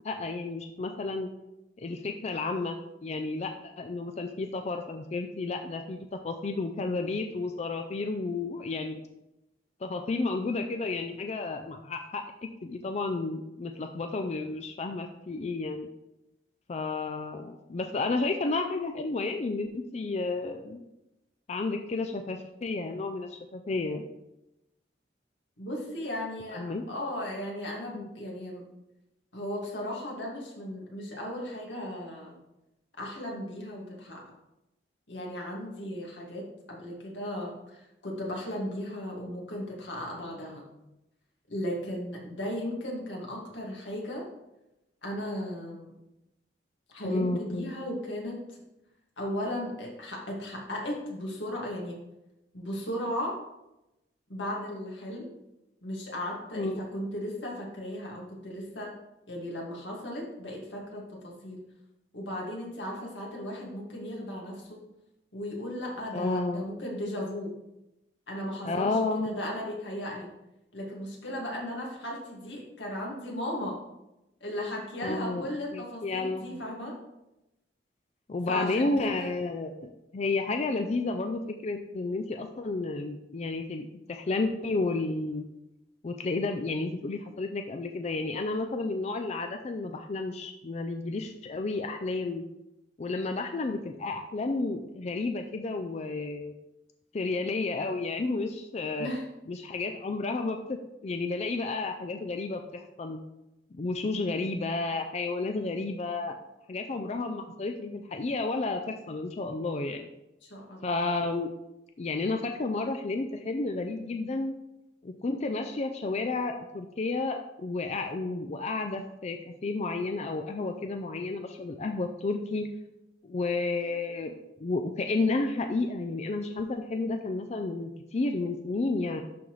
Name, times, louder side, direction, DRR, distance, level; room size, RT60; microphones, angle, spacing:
voice 1, 0.0-1.3 1.8-3.5 3.8-9.0 9.8-15.9 16.7-20.8 21.5-24.0 26.5-26.8 27.9-28.1 47.0-47.7 56.5-56.8 66.1-66.7 68.6-69.3 75.0-76.6 78.3-85.5 86.0-92.4 93.0-96.5 97.1-99.1 99.5-103.2 103.7-106.3 106.7-110.1 110.8-111.5 112.0-114.5 115.0-122.7 123.2-129.2, left 3 dB, 35° left, 6 dB, 0.4 m, -31 dB
voice 2, 25.6-28.6 29.3-32.4 33.0-34.3 35.1-40.7 41.5-44.3 45.0-45.9 46.9-48.4 49.2-52.0 52.5-53.4 54.3-55.3 55.8-58.9 59.3-61.6 62.1-64.9 65.3-67.5 68.3-70.3 70.7-73.8 74.4-77.0 78.5-79.3 99.0-99.3 110.5-111.0, left 1 dB, 90° left, -2 dB, 2.0 m, -36 dB
11.5 x 4.0 x 3.1 m, 0.91 s
head